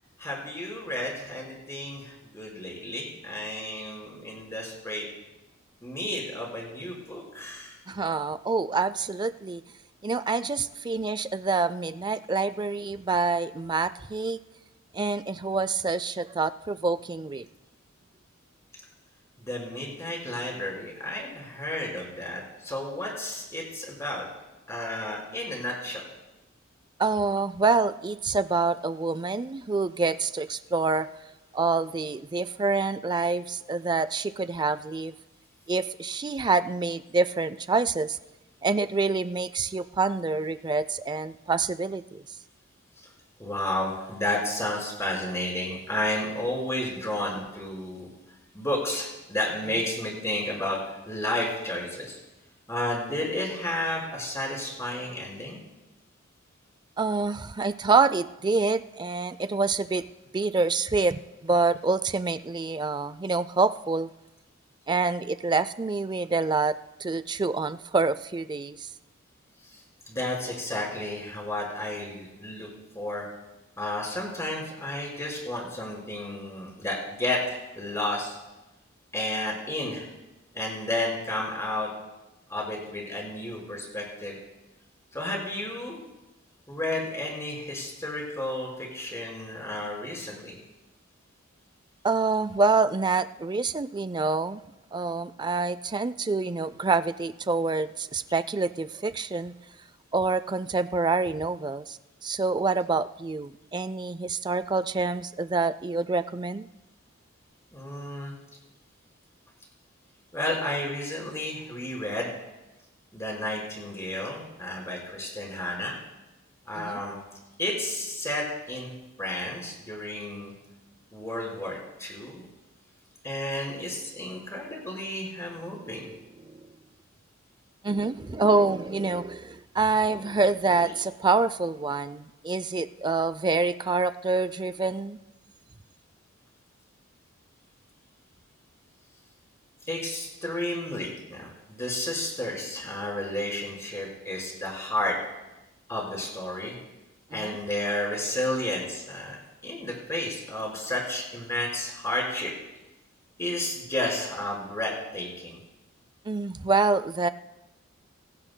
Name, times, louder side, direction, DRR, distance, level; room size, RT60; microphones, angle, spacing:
voice 1, 0.2-5.1 5.8-7.8 19.4-24.2 24.7-26.0 43.0-43.1 43.4-48.1 48.5-50.8 51.1-52.2 52.7-55.6 69.6-72.7 72.9-73.3 73.8-78.4 79.1-80.1 80.5-81.9 82.5-84.4 85.1-86.0 86.7-90.6 107.7-108.3 110.3-112.3 113.1-115.9 116.6-117.2 117.6-118.9 119.2-120.5 121.1-122.5 123.2-126.0 139.9-145.2 145.9-146.8 147.3-149.4 149.6-152.5 153.4-155.6, left 1 dB, 15° left, -2 dB, 4.7 m, -32 dB
voice 2, 7.9-9.6 10.0-14.4 14.9-17.5 27.0-31.1 31.5-35.1 35.7-38.2 38.6-42.2 57.0-60.1 60.3-64.1 64.9-68.9 92.0-94.6 94.9-99.5 100.1-106.7 116.8-117.0 125.9-126.0 126.4-126.6 127.8-135.2 147.3-147.6 156.3-157.3, right 4 dB, 20° right, 14 dB, 0.4 m, -26 dB
24.5 x 17.5 x 2.2 m, 1.0 s
head